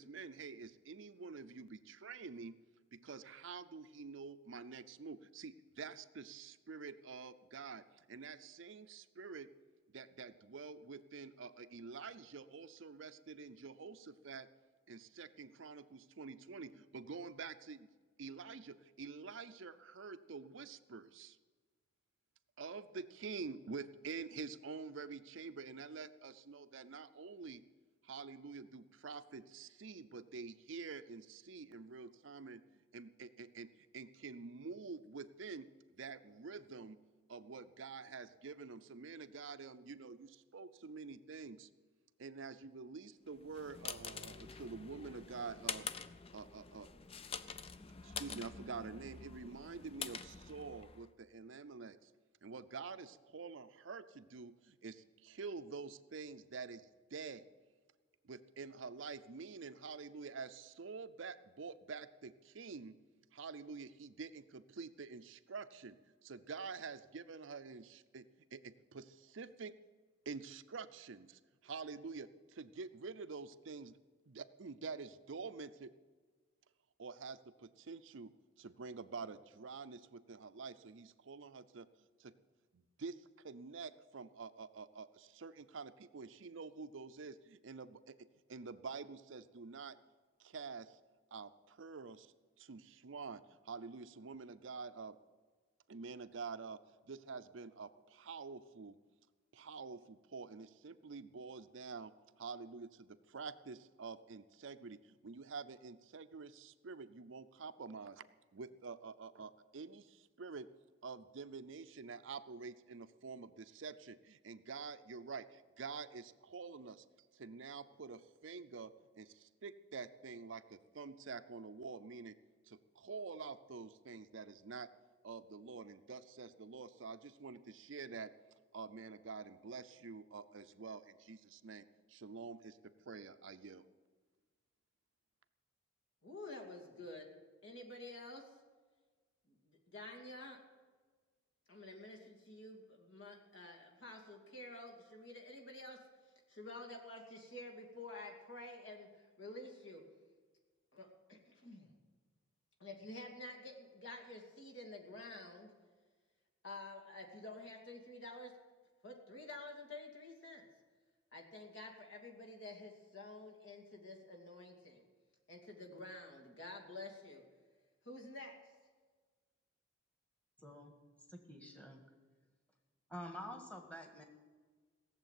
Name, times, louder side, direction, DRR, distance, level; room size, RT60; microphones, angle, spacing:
voice 1, 0.0-2.5 2.9-9.5 9.9-14.5 14.9-17.9 18.2-21.4 22.6-27.7 28.0-32.6 32.9-37.0 37.3-41.7 42.2-45.9 46.3-46.9 48.0-52.1 52.4-57.5 58.2-63.0 63.3-66.0 66.2-69.8 70.3-74.0 74.3-75.9 77.0-78.3 78.6-81.9 82.2-82.3 82.7-90.0 90.4-91.0 91.3-95.2 95.9-96.8 97.0-99.0 99.5-102.1 102.4-108.2 108.5-110.7 111.0-117.0 117.3-122.4 122.7-124.9 125.2-128.3 128.7-133.9, right 4 dB, 65° right, 11 dB, 0.6 m, -48 dB
sound 1, 43.3-51.1, left 6 dB, 30° left, 0.5 m, -47 dB
voice 2, 136.2-137.3 137.6-138.5 139.5-140.6 141.7-146.0 146.5-150.0 150.9-151.9 152.8-155.7 156.6-158.5 159.0-160.7 161.3-165.0 165.5-167.4 168.0-168.7, left 2 dB, 60° left, 1 dB, 2.5 m, -50 dB
voice 3, 170.6-170.9 171.3-172.0 173.1-174.2, equal, 5° left, 3 dB, 1.7 m, -48 dB
17.0 x 7.4 x 9.1 m, 1.4 s
head